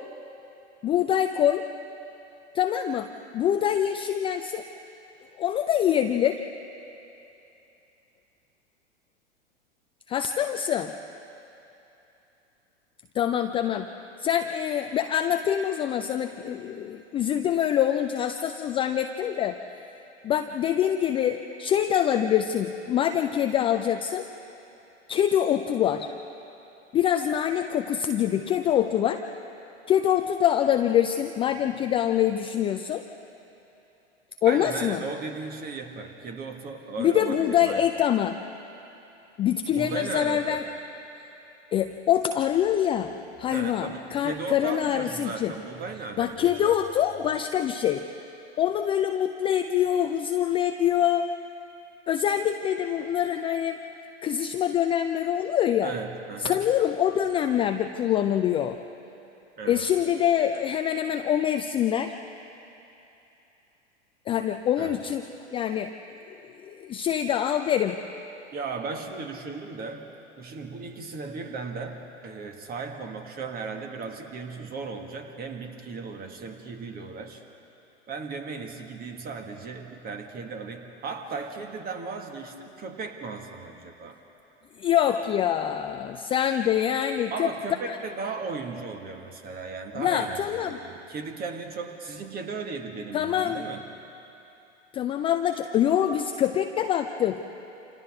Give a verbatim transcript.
buğday koy. Tamam mı? Buğday yeşillensin. Onu da yiyebilir. Hasta mısın? Tamam tamam. Sen e, ben anlatayım o zaman sana. Üzüldüm öyle olunca, hastasın zannettim de. Bak dediğim gibi şey de alabilirsin. Madem kedi alacaksın. Kedi otu var. Biraz nane kokusu gibi kedi otu var. Kedi otu da alabilirsin. Madem kedi almayı düşünüyorsun. Olmaz aynen, mı? O dediğin şey yapar. Kedi otu. Bir de buğday ek ama. Bitkilerine zarar ver. E, ot arıyor ya hayvan. Kar, karın ağrısı için. Bak kedi otu başka bir şey. Onu böyle mutlu ediyor, huzurlu ediyor. Özellikle de bunların hani kızışma dönemleri oluyor ya. Evet. Sanıyorum o dönemlerde kullanılıyor. Evet. E şimdi de hemen hemen o mevsimler. Yani onun evet. için yani şey de al derim. Ya ben şimdi düşündüm de şimdi bu ikisine birden de e, sahip olmak şu an herhalde birazcık benim için zor olacak. Hem bitkiyle uğraş hem kediyle uğraş. Ben diyorum en iyisi gideyim sadece bir tane kedi alayım. Hatta kediden vazgeçtim, köpek mi alsam acaba? Yok ya, sen de yani... Ama köp köpek de daha oyuncu oluyor mesela yani. Daha ya tamam. Kedi kendini çok... Sizin kedi öyleydi benim. Tamam. Değil mi? Tamam ablacığım. Yo biz köpekle baktık.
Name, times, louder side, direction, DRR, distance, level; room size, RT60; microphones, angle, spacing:
voice 1, 0.8-1.7 2.5-4.6 5.4-6.4 10.1-10.9 13.1-13.9 14.2-19.6 20.2-24.3 25.1-26.1 26.9-29.2 29.9-33.0 34.4-35.0 37.0-38.4 39.4-40.6 41.7-43.1 43.4-45.5 46.2-48.0 48.6-51.3 52.1-53.8 54.2-55.9 56.4-58.8 59.6-62.1 64.3-65.2 65.5-65.9 66.4-68.0 84.8-87.5 90.0-90.8 93.1-93.6 94.9-97.4, left 10 dB, 15° left, 7 dB, 0.4 m, -25 dB
voice 2, 34.4-37.9 39.7-40.6 43.5-46.8 55.8-56.7 59.6-60.0 64.8-65.0 68.5-70.1 70.4-77.4 78.1-84.2 87.3-93.9, right 4 dB, 25° right, 5 dB, 1.9 m, -36 dB
29.0 x 27.0 x 3.6 m, 2.9 s
figure-of-eight pair, 95°, 35 cm